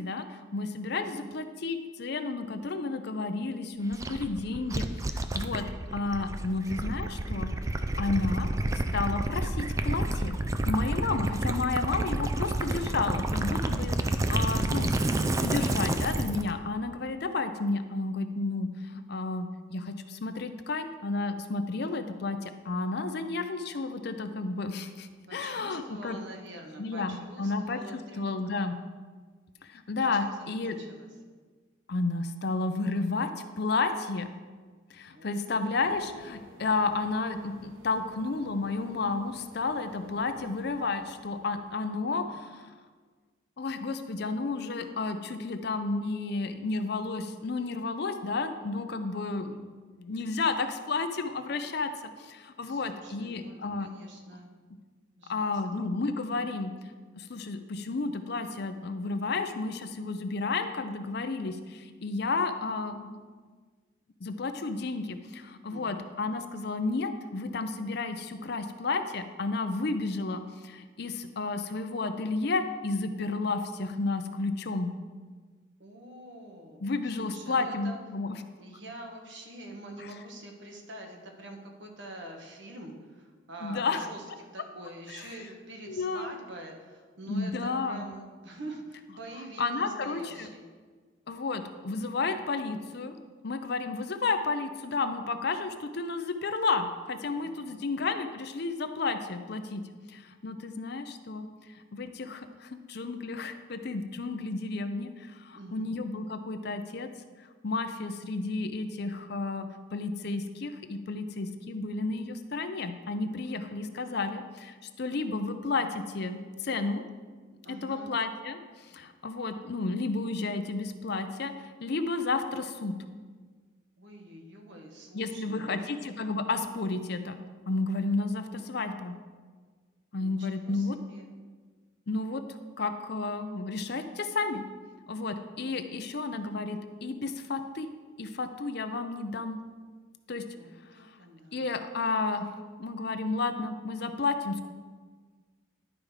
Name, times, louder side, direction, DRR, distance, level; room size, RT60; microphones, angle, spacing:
voice 1, 0.0-5.7 5.9-7.5 8.0-8.5 8.9-10.4 10.7-14.9 15.4-26.2 26.8-28.7 29.6-30.8 31.9-33.3 33.6-34.3 34.9-42.7 43.6-51.9 52.2-53.9 55.3-56.7 57.2-63.2 64.2-74.9 76.8-78.4 80.0-80.1 83.6-84.1 85.1-85.3 85.9-86.3 87.3-88.0 89.6-90.5 91.3-93.2 93.4-99.8 100.1-101.5 101.9-107.1 107.6-117.0 117.7-123.0 125.1-127.4 127.7-129.1 130.1-131.0 132.1-132.4 132.8-134.6 135.1-137.9 138.2-139.6 140.3-140.4 141.5-142.5 142.8-144.7, left 3 dB, 55° left, 9 dB, 0.5 m, -32 dB
voice 2, 0.8-1.3 25.3-28.4 30.0-31.1 35.1-35.7 52.6-54.5 55.2-55.6 65.7-66.0 75.8-78.0 78.6-84.2 84.5-90.6 97.4-97.9 105.5-105.9 117.6-118.1 119.4-119.5 124.0-125.9 130.2-131.3 140.5-141.7, right 1 dB, 60° right, 2 dB, 1.3 m, -46 dB
Gurgling / Liquid, 3.9-16.5, right 1 dB, 15° right, 0.3 m, -29 dB
sound 1, 35.8-41.9, right 1 dB, 85° right, 1.0 m, -52 dB
11.5 x 5.0 x 4.8 m, 1.5 s
head